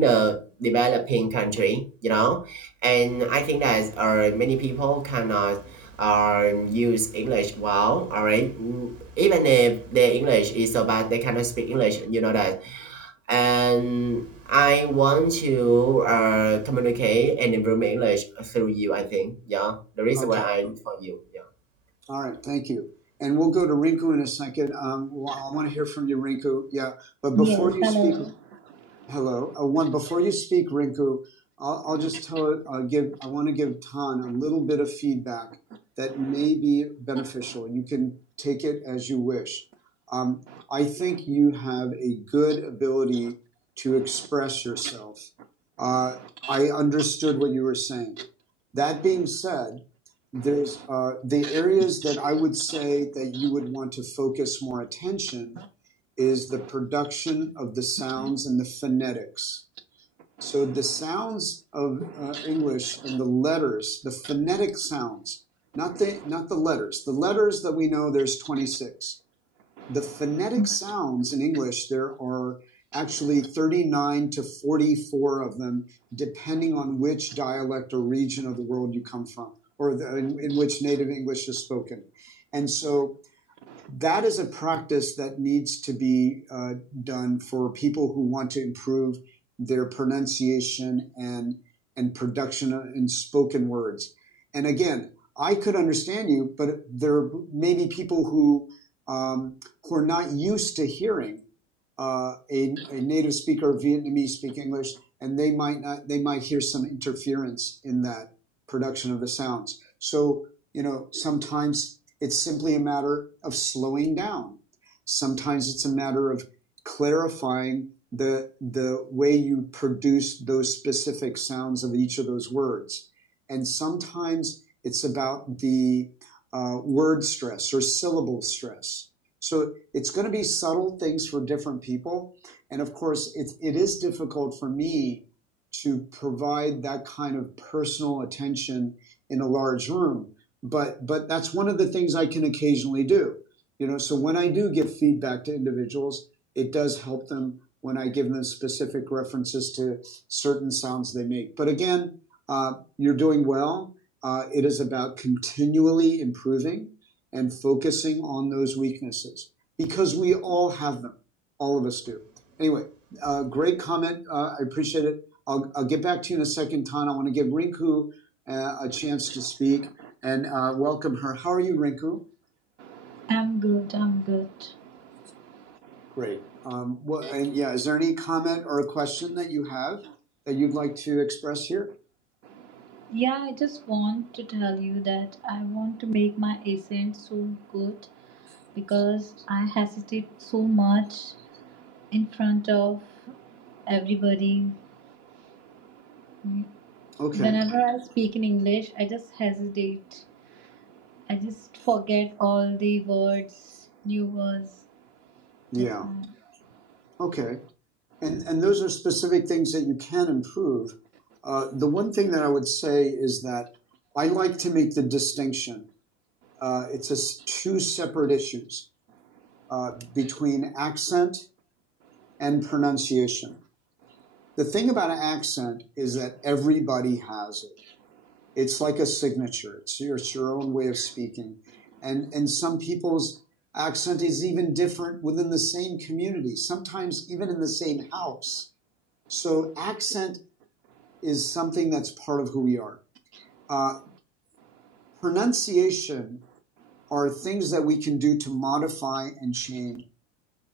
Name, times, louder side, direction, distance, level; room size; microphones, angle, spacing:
voice 1, 0.0-21.4, right 5 dB, 85° right, 0.9 m, -23 dB
voice 2, 20.1-20.5 22.1-22.8 23.2-28.1 29.1-31.2 31.6-35.5 36.0-38.1 38.4-39.6 40.1-40.4 40.7-43.3 43.8-45.3 45.8-48.2 48.7-49.8 50.3-55.6 56.2-59.6 60.4-65.4 65.8-69.2 69.9-72.6 72.9-75.8 76.1-79.5 79.8-83.2 83.9-89.2 89.6-91.5 92.0-94.1 94.5-95.1 95.4-98.6 99.1-99.5 99.8-101.4 102.0-108.3 108.7-110.5 110.7-111.9 112.2-114.5 115.1-116.4 116.9-117.8 118.1-123.1 123.5-124.6 124.8-129.1 129.4-135.2 135.7-138.9 139.3-140.3 140.6-143.4 143.8-146.2 146.6-152.1 152.5-153.9 154.2-156.9 157.3-159.5 159.8-161.1 161.6-162.2 162.6-165.2 165.5-168.1 168.5-169.9 170.2-172.2 176.2-180.0 180.5-181.9 197.2-197.6 205.7-206.1 207.2-207.6 208.2-210.9 211.4-213.7 214.1-215.8 216.6-218.8 219.7-221.5 222.4-223.5 224.6-227.7 228.6-231.6 232.0-233.4 233.7-238.7 239.3-240.4 241.2-243.0 243.7-244.0 245.2-246.4 247.1-250.0, right 3 dB, 10° right, 0.4 m, -26 dB
voice 3, 25.3-25.7 27.4-28.3 28.6-29.2 29.8-30.2 31.9-32.1 34.2-34.3 36.0-36.5 37.2-37.6 40.5-40.6 44.0-44.1 44.7-44.8 45.8-46.6 47.2-47.3 50.3-50.5 51.4-51.6 52.0-52.2 52.7-52.8 53.3-53.5 55.6-55.7 56.2-56.3 58.0-58.3 60.4-61.0 62.0-63.2 64.2-64.3 65.8-66.0 69.8-70.7 72.9-73.3 80.5-80.6 82.8-83.0 83.7-83.9 102.8-103.0 168.9-169.0 169.2-169.5 172.8-176.7 177.2-177.3 180.0-180.1 182.4-204.8 205.8-206.3 206.7-206.8 220.2-220.4 227.8-227.9 230.9-231.1 243.3-243.4, right 4 dB, 65° right, 0.5 m, -28 dB
5.2 x 2.2 x 2.7 m
hypercardioid pair, 90°, 38 cm